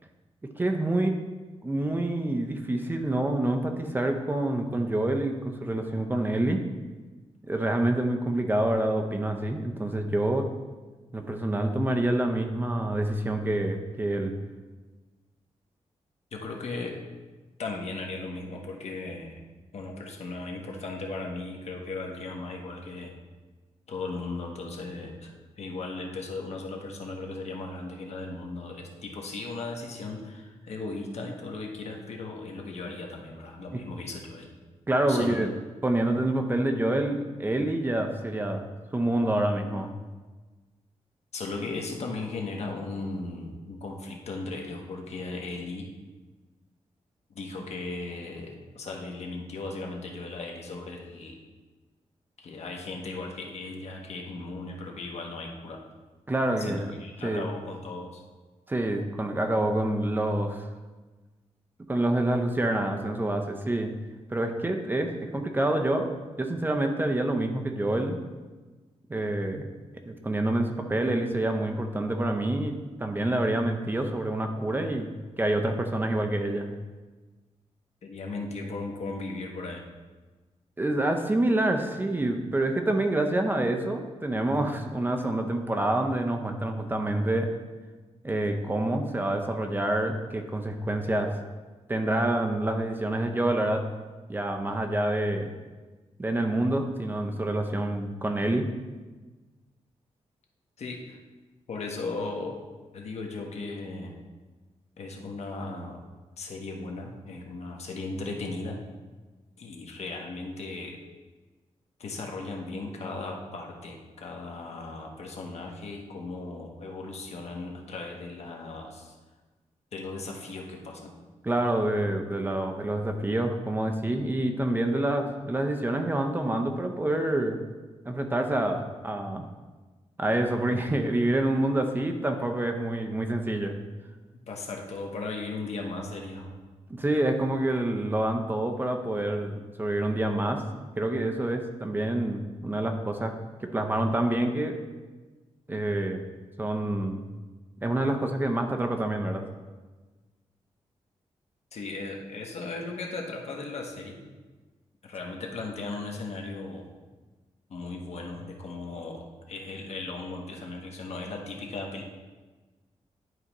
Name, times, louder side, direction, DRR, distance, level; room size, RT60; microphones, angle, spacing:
voice 1, 0.6-1.1 1.6-6.6 7.4-10.5 11.1-14.3 33.7-33.8 34.9-35.5 35.8-39.9 56.3-56.9 57.2-57.5 58.7-60.6 61.9-63.9 64.3-66.1 66.4-68.2 69.1-69.7 70.1-72.7 73.0-75.1 75.4-76.7 80.8-87.5 88.2-91.3 91.9-93.8 94.3-95.5 96.2-98.7 121.4-127.6 128.0-129.5 130.2-133.8 136.9-140.6 141.0-143.3 143.6-144.7 145.7-146.2 146.6-147.2 147.8-149.4, right 1 dB, 15° right, 4 dB, 0.6 m, -27 dB
voice 2, 16.3-17.0 17.6-19.4 19.7-23.1 23.9-34.5 35.1-35.4 41.3-45.9 47.3-51.4 52.4-55.8 56.6-58.2 78.0-79.8 100.8-101.2 101.7-102.6 102.9-104.1 105.0-106.0 106.4-108.8 109.6-111.0 112.0-119.1 119.9-121.1 134.5-136.6 151.7-154.2 155.0-156.9 157.7-162.0, left 3 dB, 65° left, 1 dB, 1.1 m, -37 dB
11.0 x 4.8 x 3.0 m, 1.3 s
wide cardioid pair, 130°, 12 cm